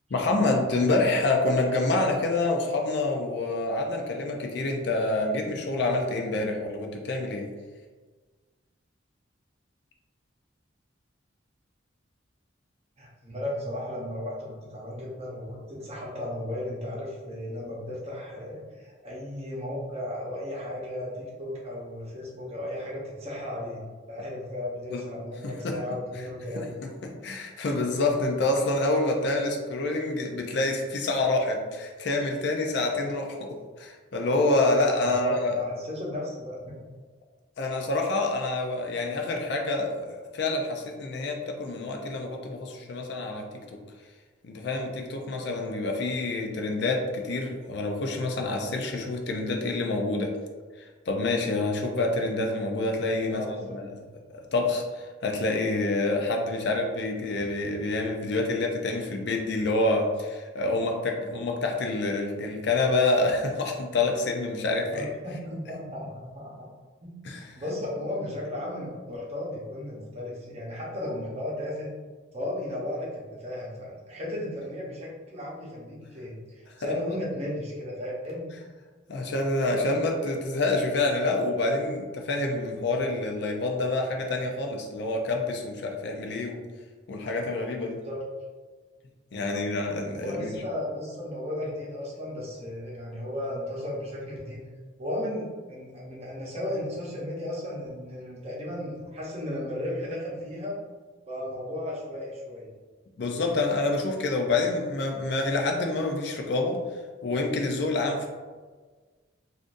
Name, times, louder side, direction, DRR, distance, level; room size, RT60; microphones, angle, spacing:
voice 1, 0.1-7.5 24.9-25.0 25.4-25.8 26.6-26.7 27.2-33.5 33.8-35.6 37.6-43.4 44.4-50.3 50.8-53.4 53.7-54.0 54.3-65.0 67.2-67.5 76.8-76.9 79.1-86.6 87.1-88.0 89.3-90.5 103.2-106.8 107.2-108.3, left 2 dB, 60° left, 2 dB, 0.4 m, -27 dB
voice 2, 13.0-23.8 24.1-26.7 35.0-36.7 53.3-53.8 64.8-66.5 67.0-67.1 67.6-71.9 72.3-78.5 87.8-88.2 89.3-89.6 90.2-94.6 95.0-100.8 101.3-102.7, left 1 dB, 35° right, -5 dB, 0.8 m, -35 dB
3.7 x 2.5 x 2.5 m, 1.4 s
head